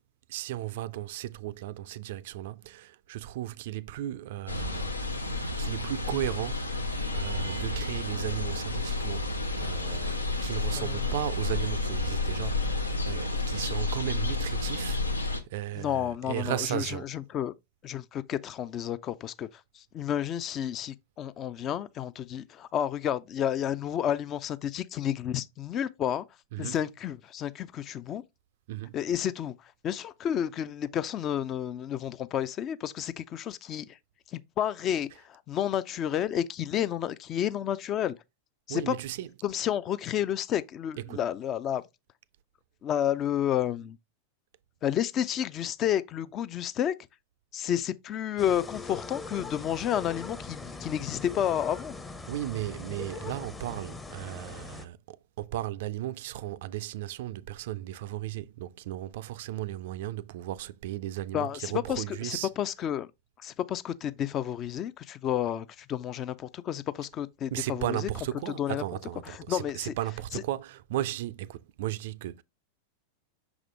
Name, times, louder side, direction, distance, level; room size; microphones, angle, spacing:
voice 1, 0.3-4.9 5.6-9.3 9.6-17.1 26.5-26.8 28.7-28.9 38.7-39.3 41.1-41.2 52.3-62.5 67.5-72.4, right 14 dB, 55° right, 0.3 m, -35 dB
sound 1, 4.5-15.4, left 2 dB, 80° left, 0.7 m, -31 dB
voice 2, 15.8-17.5 17.8-19.5 19.7-26.2 26.6-28.2 28.9-29.5 29.8-34.0 34.3-38.1 38.7-38.9 39.4-41.8 42.8-44.0 44.8-46.9 47.5-51.9 61.3-63.1 63.4-68.1 68.6-68.8 69.3-69.9 70.3-70.4, left 10 dB, 30° left, 0.4 m, -31 dB
sound 2, 48.4-54.9, left 3 dB, 15° left, 0.7 m, -41 dB
6.2 x 4.9 x 3.3 m
figure-of-eight pair, 90°, 0 cm